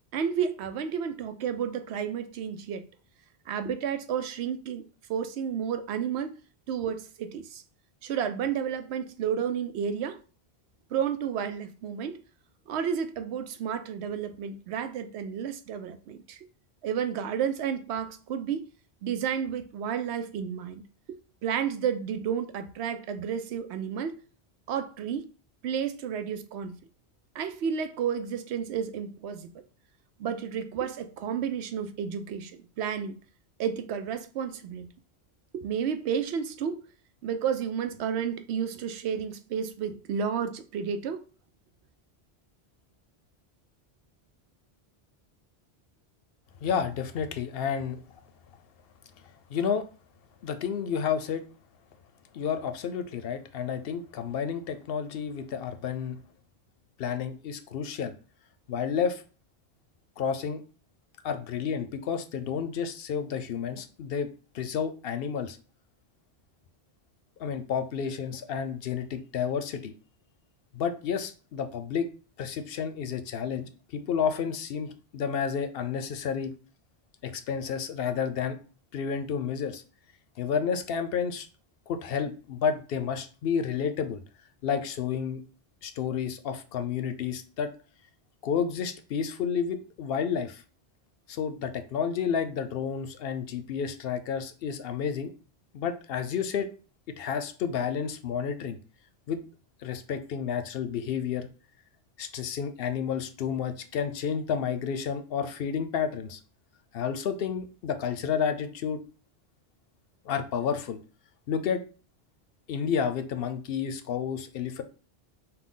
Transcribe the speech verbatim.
And we haven't even talked about the climate change yet. Habitats are shrinking, forcing more animal towards cities. Should urban development slow down in area prone to wildlife movement, or is it about smarter development rather than less development? Even gardens and parks could be designed with wildlife in mind. Plants that they don't attract aggressive animal or tree placed to reduce conflict. I feel like coexistence is impossible, but it requires a combination of education, planning, ethical responsibility, maybe patience too, because humans aren't used to sharing space with large predator. Yeah, definitely. And you know, the thing you have said, you are absolutely right. And I think combining technology with the urban planning is crucial. Wildlife crossing are brilliant because they don't just save the humans, they preserve animals, I mean populations and genetic diversity. But yes, the public perception is a challenge. People often see them as a unnecessary expenses rather than preventive measures. Awareness campaigns could help, but they must be relatable, like showing stories of communities that coexist peacefully with wildlife. So the technology like the drones and G P S trackers is amazing, but as you said, it has to balance monitoring with respecting natural behavior. Stressing animals too much can change the migration or feeding patterns. I also think the cultural attitude are powerful. Look at India with the monkeys, cows, elephant,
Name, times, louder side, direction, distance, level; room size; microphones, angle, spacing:
voice 1, 0.1-2.8 3.5-6.4 6.7-7.6 8.0-10.2 10.9-12.2 12.7-16.4 16.8-18.7 19.0-20.8 21.1-24.2 24.7-25.3 25.6-26.8 27.3-29.6 30.2-33.2 33.6-34.9 35.5-36.8 37.2-41.2, right 7 dB, 85° right, 0.8 m, -31 dB
voice 2, 46.6-48.0 49.5-49.8 50.4-51.4 52.3-56.2 57.0-58.1 58.7-59.2 60.2-60.6 61.2-64.3 64.5-65.6 67.4-69.9 70.7-72.1 72.4-76.5 77.2-78.6 78.9-79.8 80.4-81.5 81.9-84.2 84.6-85.4 85.8-87.7 88.4-90.6 91.3-95.3 95.7-96.7 97.2-98.8 99.3-99.4 99.8-101.5 102.2-106.4 106.9-109.0 110.3-111.0 111.5-111.8 112.7-114.8, left 7 dB, 70° left, 0.7 m, -30 dB
5.7 x 2.3 x 3.7 m
omnidirectional pair, 1.1 m